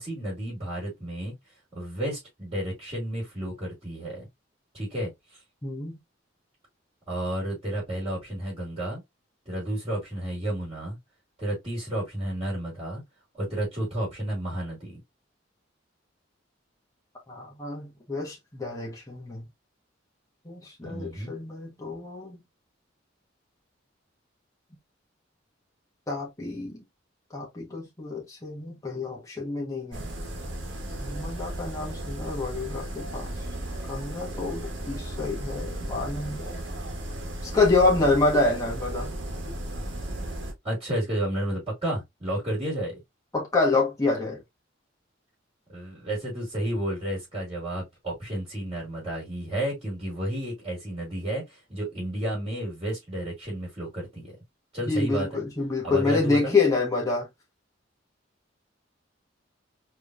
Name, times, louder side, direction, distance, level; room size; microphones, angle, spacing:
voice 1, 0.0-1.3 1.7-4.3 4.7-5.4 7.1-9.0 9.5-11.0 11.4-13.0 13.3-15.0 20.8-21.3 40.6-43.0 45.7-54.3 54.7-55.4 55.8-56.6, right 1 dB, 30° right, 3.3 m, -31 dB
voice 2, 5.6-6.0 17.3-19.5 20.4-22.4 26.1-26.8 27.3-30.1 31.0-33.3 33.9-36.6 37.4-39.1 39.4-39.5 43.3-44.4 54.9-57.3, left 3 dB, 20° left, 1.3 m, -27 dB
sound 1, 29.9-40.5, right 1 dB, 65° right, 1.7 m, -35 dB
5.1 x 3.3 x 2.5 m
head